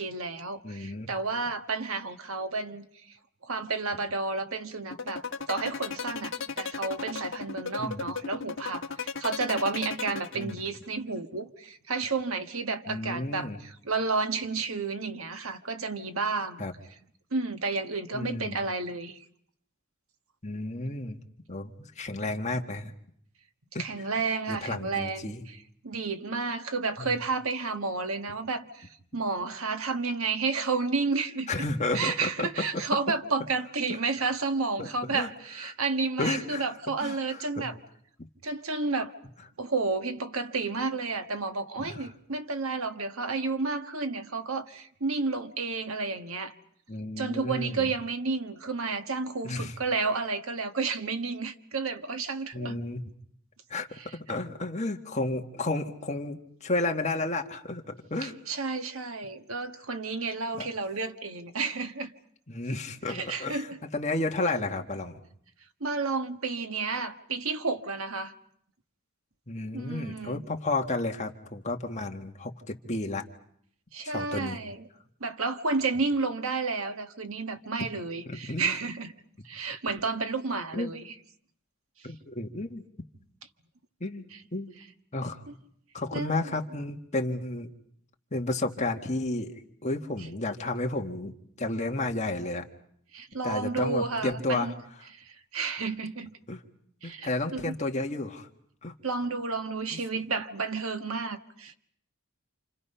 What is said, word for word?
เกณฑ์แล้ว อืม แต่ว่าปัญหาของเขาเป็นความเป็น Labrador แล้วเป็นสุนัขแบบต่อให้ขนสั้นอะแต่เขาเป็นสายพันธุ์เมืองนอกเนาะแล้วหูพับเขาจะแบบว่ามีอาการแบบเป็นยีสต์ในหู ถ้าช่วงไหนที่แบบอากาศแบบร้อนๆชื้นๆอย่างเงี้ยค่ะ ก็จะมีบ้าง ครับ อืม แต่อย่างอื่นก็ไม่เป็นอะไรเลย อืม โอ้ แข็งแรงมากนะครับ แข็งแรง มีค่ะ พแลขังแรง จริง ๆ ดีดมาก คือแบบเคยพาไปหาหมอเลยนะว่าแบบ "หมอคะทำยังไงให้เขานิ่ง" เขาแบบปกติไหมคะ? สมองเขาแบบอันนี้ไหม? คือแบบเขา อะเลิร์ต จนแบบ จน จนแบบ โอ้โฮ ผิดปกติมากเลยอะ แต่หมอบอก "โอ๊ย ไม่เป็นไรหรอก เดี๋ยวเขาอายุมากขึ้น เดี๋ยวเขาก็นิ่งลงเอง" อะไรอย่างเงี้ย อืจนทุกวันนี้ก็ยัม งไม่นิ่ง คือมายอะจ้างครูฝึกก็แล้ว อะไรก็แล้ว ก็ยังไม่นิ่ง ก็เลยแบบ โอ๊ย ช่างเถอือะ ม คง คง คงช่วยอะไรไม่ได้แล้วแหละ ใช่ ๆ ก็คนนี้ไงเล่าที่เราเลือกเอง อืม อา ตอนนี้อายุเท่าไรแล้วครับ บาลอง? บาลองปีเนี้ย ปีที่ หก แล้วนะคะ อือืม โอ๊ย พม อ ๆ กันเลยครับ ผมก็ประมาณ หกเจ็ด ปีแล้ว ใช่ สอง ตัวนี้ แบบแล้วควรจะนิ่งลงได้แล้ว แต่คือนี่แบบไม่เลย เหมือนตอนเป็นลูกหมาเลย อ้อ ขอบแคลุ้ณว มากครับ อืม เป็น เป็นประสบการณ์ที่ อุ๊ย ผมอยากทำให้ผมอยากเลี้ยงหมาใหญ่เลยอะ แต่อาจจะตลองดู้องแบบค่เตะ รียมตมััว น อาจจะต้องเตรียมตัวเยอะอยู่ ลองดู ๆ ชีวิตแบบบันเทิงมาก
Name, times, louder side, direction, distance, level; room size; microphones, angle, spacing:
voice 1, 0.0-2.8 3.4-16.6 17.3-19.2 23.8-25.6 25.8-31.5 31.9-37.8 38.4-39.1 39.6-46.5 47.2-52.8 54.0-54.1 58.2-62.1 63.1-63.8 65.8-68.3 69.7-70.4 73.9-74.8 75.2-79.1 79.4-81.1 85.5-85.6 86.1-86.4 93.1-94.7 95.2-96.3 97.0-97.7 99.0-101.8, right 4 dB, 75° right, 1.5 m, -31 dB
voice 2, 0.6-1.1 7.8-8.0 10.3-10.6 12.9-13.6 16.6-16.7 18.1-18.6 20.4-21.2 21.5-22.9 23.7-23.8 24.5-25.4 27.0-27.1 31.5-32.7 34.8-35.3 36.2-36.7 37.0-37.7 41.8-42.1 46.9-47.9 49.4-49.7 52.5-53.0 53.7-53.9 54.1-58.3 60.6-60.7 62.5-63.7 63.9-65.2 69.5-73.2 74.0-74.6 78.3-78.7 80.7-80.9 82.0-82.8 84.0-84.3 84.5-84.7 85.1-85.4 85.9-87.7 88.3-89.5 89.8-92.6 93.4-94.7 96.5-96.6 97.0-98.5 98.8-98.9 99.9-100.0, left 2 dB, 35° left, 1.8 m, -32 dB
sound 1, 4.9-10.8, left 5 dB, 60° left, 1.5 m, -35 dB
29.0 x 28.0 x 5.7 m
head